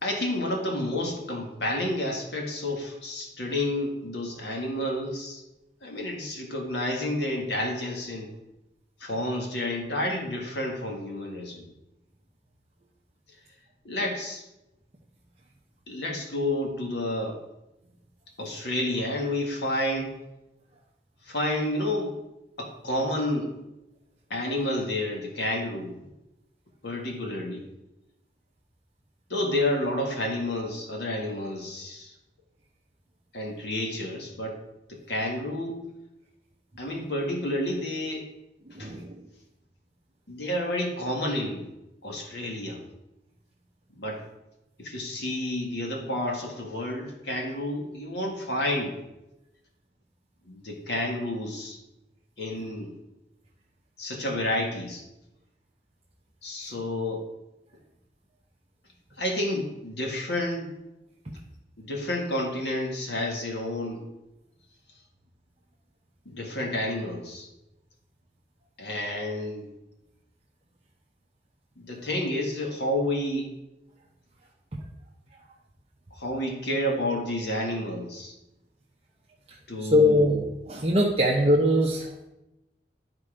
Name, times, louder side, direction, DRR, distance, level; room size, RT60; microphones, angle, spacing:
voice 1, 0.0-5.4 5.8-8.3 9.0-11.7 13.9-14.4 15.9-17.4 18.4-20.1 21.3-22.2 22.6-23.5 24.3-26.0 26.8-27.6 29.3-32.1 33.3-34.6 34.9-35.8 36.8-38.3 38.8-38.9 40.3-41.7 42.0-42.8 44.0-44.2 44.8-49.0 50.5-51.8 52.4-52.9 54.0-55.0 56.4-57.3 59.2-60.7 61.8-64.1 66.3-67.5 68.8-69.7 71.8-73.5 76.2-78.3 79.7-80.3, left 1 dB, 70° left, 1 dB, 1.9 m, -30 dB
voice 2, 79.8-82.1, left 1 dB, 35° right, -2 dB, 0.8 m, -22 dB
11.5 x 4.4 x 5.0 m, 0.94 s
head